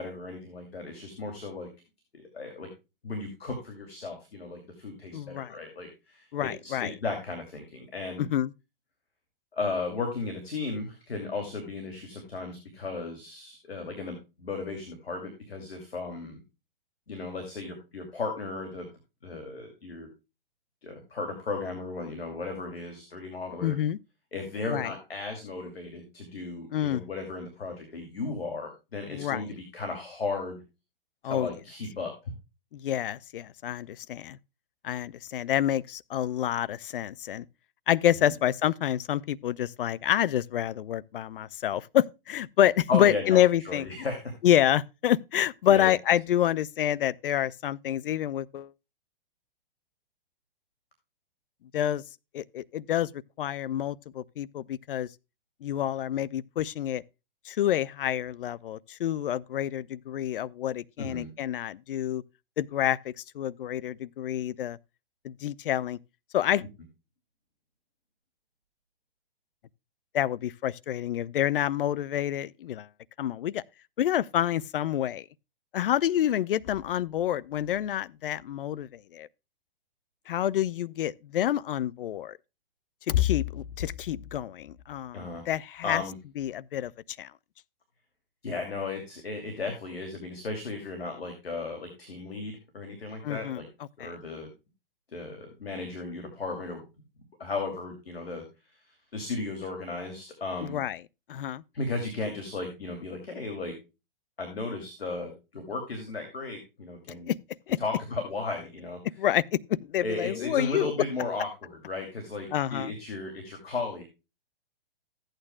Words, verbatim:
or anything like that. It's just more so like, eh, like when you cook for yourself, you know, like the food tastes better, Right. right? Like Right, it's right. it, that kind of thinking. And Mhm. uh, working in a team can also be an issue sometimes because, uh, like in the motivation department, because if um, you know, let's say your your partner, the the your uh, partner programmer, well, you know, whatever it is, three D modeler, Mhm. if they're Right. not as motivated to do, you know, Mm. whatever in the project that you are, then it's going to Right. be kind of hard to Oh, like yes. keep up. Yes, yes, I understand. I understand. That makes a lot of sense, and I guess that's Mhm. why sometimes some people just like, "I just rather work by myself." But Oh but yeah, in no, for sure. everything Yeah, yeah. But yeah, I I do understand that there are some things even with does it it it does require multiple people because you all are maybe pushing it to a higher level, to a greater degree of what it can and hmm cannot do, the graphics to a greater degree, the the detailing. So I hmm that would be frustrating if they're not motivated. You'd be like, "Come on, we got we gotta find some way." How do you even get them on board when they're not that motivated? How do you get them on board to keep to keep going? Um, uh, that has um, to be a bit of a challenge. yeah, no, it's it, it definitely is. I mean, especially if you're not like uh like team lead or anything like that, Mhm. like or Okay. the the manager in your department or however you know the the studio's organized. Um, Right. Uh-huh. because you can't just like you know be like, hey, like I've noticed uh your work isn't that great. You know, can we talk about why? You know, Right. They'll be It like, it's "Who it's are a little you?" bit more awkward, right? Because like, I Uh-huh. it's your it's your colleague.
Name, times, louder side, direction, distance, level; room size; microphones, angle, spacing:
voice 1, 0.0-1.7 2.1-2.7 3.0-8.3 9.5-16.4 17.1-18.9 19.2-20.1 20.8-23.8 24.3-30.6 31.2-32.4 42.9-44.3 45.7-45.9 61.0-61.3 85.1-85.4 85.8-86.1 88.4-93.7 94.0-94.5 95.1-96.8 97.4-98.4 98.9-100.8 101.7-103.7 104.4-107.3 107.8-109.0 110.0-114.0, left 3 dB, 85° left, 2.7 m, -35 dB
voice 2, 5.1-5.6 6.3-6.9 8.3-8.5 23.6-24.0 24.7-24.9 26.7-27.0 29.1-29.4 31.2-31.5 32.7-34.4 34.8-37.5 37.9-43.9 44.4-48.7 51.7-52.0 52.3-53.1 53.4-55.1 55.6-57.0 57.5-62.2 62.6-64.8 65.2-66.0 66.3-66.6 70.1-72.9 73.2-73.6 74.0-75.2 75.7-79.3 80.3-82.4 83.1-86.0 86.4-86.9 87.2-87.3 93.2-93.6 94.0-94.1 100.6-101.0 101.3-101.6 107.3-107.4 107.7-107.8 109.2-110.9 112.5-112.9, left 11 dB, 65° left, 0.5 m, -28 dB
14.5 x 9.0 x 2.2 m
hypercardioid pair, 120°, 30 cm